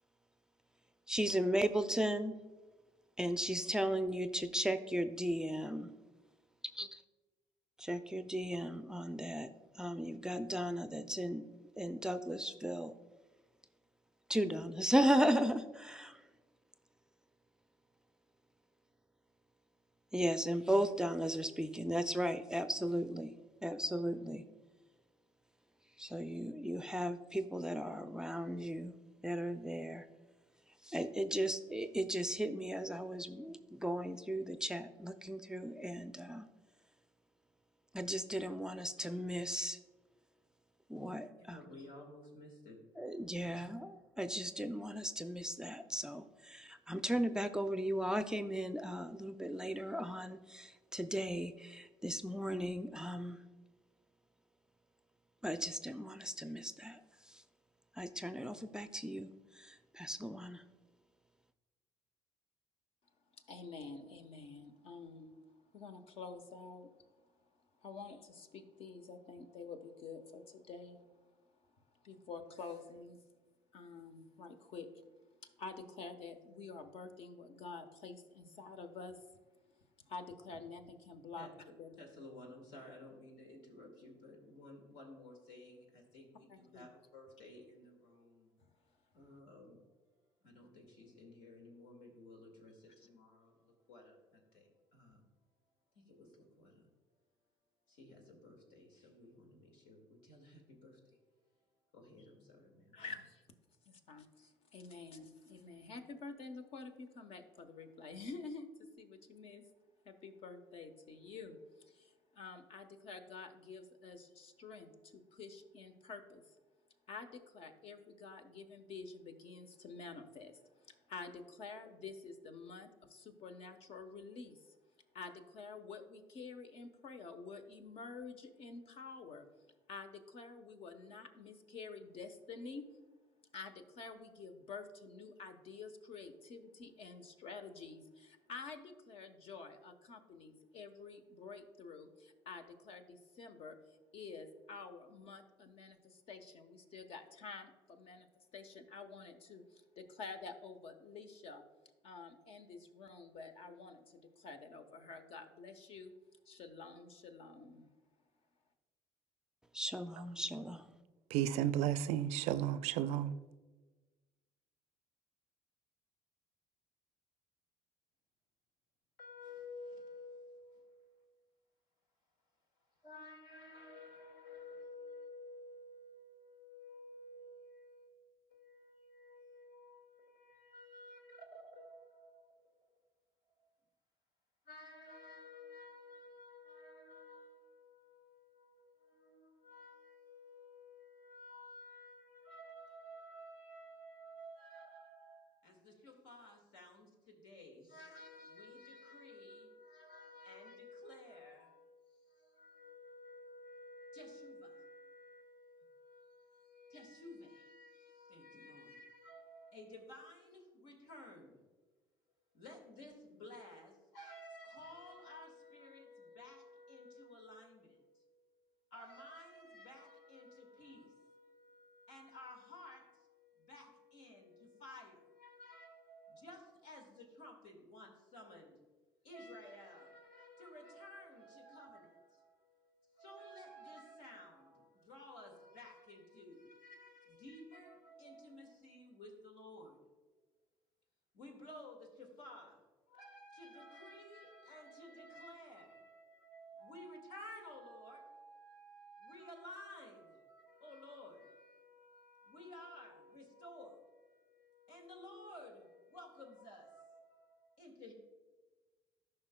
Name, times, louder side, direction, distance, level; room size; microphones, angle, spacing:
voice 1, 1.1-2.4 3.2-5.9 6.7-7.0 7.8-9.5 9.7-11.5 11.8-12.9 14.3-16.2 20.1-23.3 23.6-24.4 26.0-29.0 29.2-30.1 30.8-36.5 37.9-39.8 40.9-41.6 43.0-53.4 55.4-57.0 57.3-57.4 58.0-60.6 159.7-160.9, equal, 5° right, 0.5 m, -36 dB
voice 2, 41.4-42.8 43.4-43.6 81.4-81.5 82.0-88.5 89.1-89.8 90.4-95.2 96.0-96.9 97.9-101.2 101.9-103.0 169.2-171.2 173.0-178.1 178.5-182.9 183.6-183.7 184.7-211.6 212.5-218.3 218.9-228.8 229.2-240.0 241.3-242.8 243.1-258.1, left 1 dB, 80° left, 1.8 m, -55 dB
voice 3, 63.5-65.3 65.7-66.9 67.8-71.0 72.0-73.2 73.7-74.9 75.4-79.2 80.1-81.5 81.8-82.0 86.5-86.9 88.6-88.7 102.9-103.4 103.9-108.7 109.0-109.6 110.0-116.6 117.1-124.7 125.1-129.5 129.9-132.8 133.5-143.8 144.1-148.3 148.5-151.6 152.0-156.1 156.5-157.9, left 4 dB, 60° left, 1.0 m, -49 dB
voice 4, 161.3-163.4, right 11 dB, 70° right, 0.4 m, -33 dB
13.5 x 5.5 x 2.2 m
supercardioid pair, 70°, 11 cm